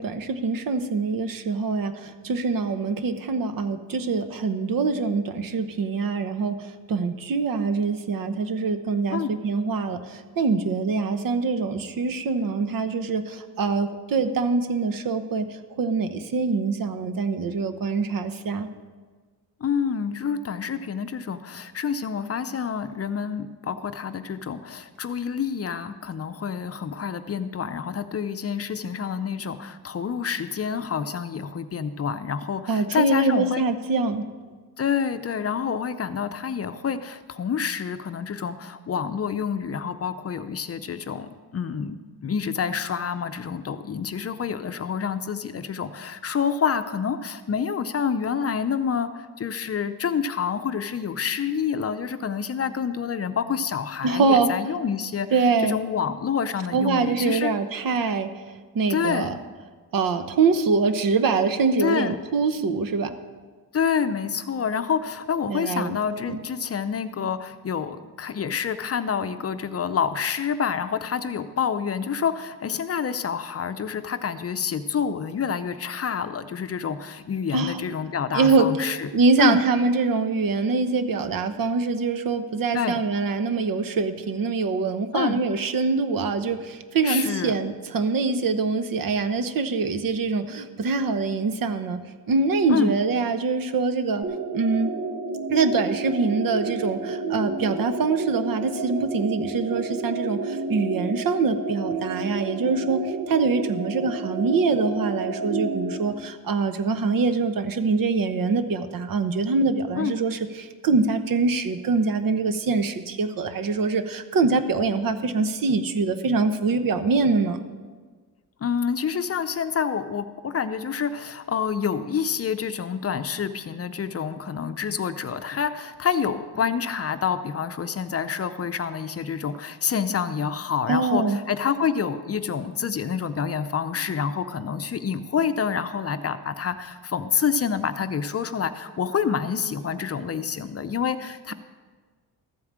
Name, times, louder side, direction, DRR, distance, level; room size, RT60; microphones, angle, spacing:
voice 1, 0.0-15.5 15.8-18.7 32.7-34.3 54.0-54.5 55.3-55.8 56.7-58.3 58.7-59.4 59.9-63.1 65.5-66.0 66.3-66.4 77.5-77.8 78.3-92.0 92.3-94.3 94.5-95.0 95.5-117.6 130.9-131.4, right 4 dB, 60° right, 10 dB, 0.9 m, -24 dB
voice 2, 19.6-33.6 34.8-57.5 58.0-58.1 58.9-59.4 61.8-62.1 63.7-79.1 79.4-79.6 82.7-83.0 85.1-85.4 87.0-87.7 92.7-92.9 109.9-110.2 118.6-141.5, left 7 dB, 40° left, 11 dB, 0.6 m, -27 dB
sound 1, 94.2-106.1, right 3 dB, 80° right, 1.2 m, -31 dB
13.5 x 4.8 x 7.3 m, 1.5 s
cardioid pair, 85°, 39 cm